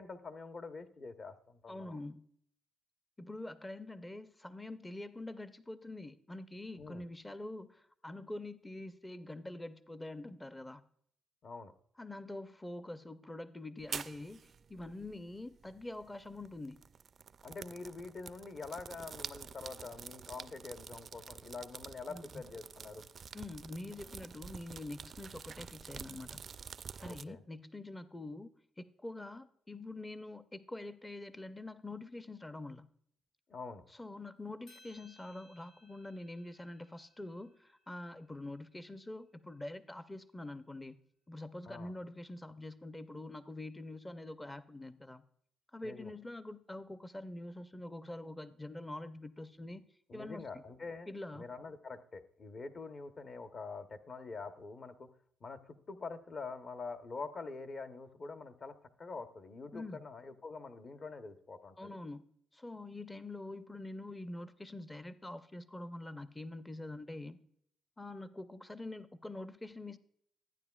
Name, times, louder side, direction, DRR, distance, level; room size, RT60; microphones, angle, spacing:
voice 1, 0.0-1.9 6.8-7.0 11.4-11.7 17.4-23.0 27.0-27.4 33.5-33.8 41.7-41.9 45.8-46.1 50.1-55.1 55.4-61.9, left 4 dB, 45° left, 9 dB, 0.9 m, -45 dB
voice 2, 1.7-2.3 3.2-10.8 12.0-16.8 22.1-22.4 23.3-26.5 27.0-32.9 33.9-41.0 41.3-45.2 45.7-49.9 50.1-50.6 51.1-51.5 59.7-60.0 61.8-67.4 68.0-70.0, left 2 dB, 15° left, 12 dB, 0.5 m, -45 dB
sound 1, 13.8-27.2, right 6 dB, 45° right, 0.3 m, -48 dB
sound 2, 34.7-39.1, left 2 dB, 85° left, 3.3 m, -65 dB
13.0 x 9.5 x 2.3 m, 0.66 s
cardioid pair, 90°, 0 cm